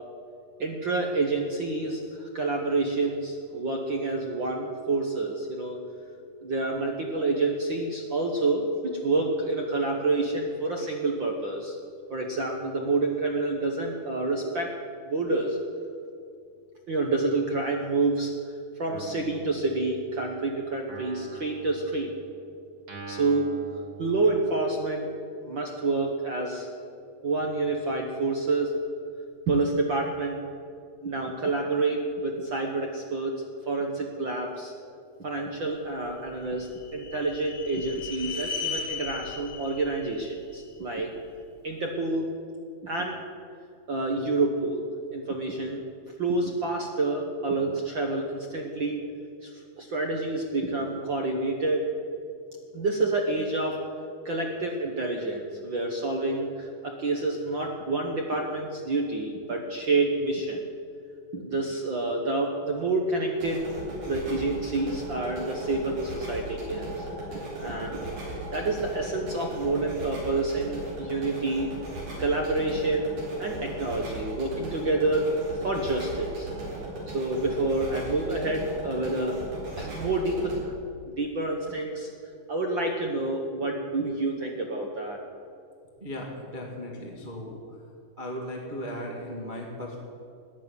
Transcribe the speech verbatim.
intra-agencies collaborations working as one forces. You know, there are multiple agencies also which work in a collaboration for a single purpose. For example, the modern criminal doesn't uh, respect borders. You know, digital crime moves from city to city, country to country, street to street. So law enforcement must work as one unified forces. Police department now collaborate with cyber experts, forensic labs, financial uh, analysts, intelligence agencies, and even international organizations like Interpol and uh, Europol. Information flows faster, alerts travel instantly, st- strategies become coordinated. This is an age of collective intelligence where solving a case is not one department's duty but shared mission. This, uh, the, the more connected the agencies are, the safer the society is. And that is the essence of modern purpose in unity, collaboration, and technology working together for justice. So before I move ahead uh, with a more deeper, deeper instincts, I would like to know what do you think about that? Yeah, definitely. So I would like to add in my pers-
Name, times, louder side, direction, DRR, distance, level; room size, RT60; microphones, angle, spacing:
voice 1, 0.6-5.8 6.4-11.8 12.1-14.7 15.0-15.6 16.9-18.3 18.8-22.1 23.0-23.5 24.0-25.1 25.4-26.7 27.2-28.7 29.5-30.4 31.0-34.7 35.2-41.1 41.6-42.3 42.8-43.2 43.9-45.8 46.2-49.1 49.4-51.9 52.7-53.8 54.2-60.6 61.3-63.6 64.0-67.1 67.3-68.0 68.5-71.7 72.2-76.5 77.1-79.4 79.8-80.8 81.1-82.1 82.5-85.2, right 2 dB, 55° right, 1 dB, 1.3 m, -28 dB
Guitar, 18.9-20.4 20.9-24.8, right 4 dB, 40° right, 3.6 m, -43 dB
sound 1, 36.1-41.3, left 5 dB, 50° left, 1.4 m, -37 dB
sound 2, 63.3-80.6, right 1 dB, 90° right, 5.8 m, -37 dB
voice 2, 86.0-87.8 88.2-90.0, equal, 20° right, -2 dB, 1.4 m, -37 dB
13.5 x 10.0 x 9.8 m, 2.4 s
omnidirectional pair, 3.7 m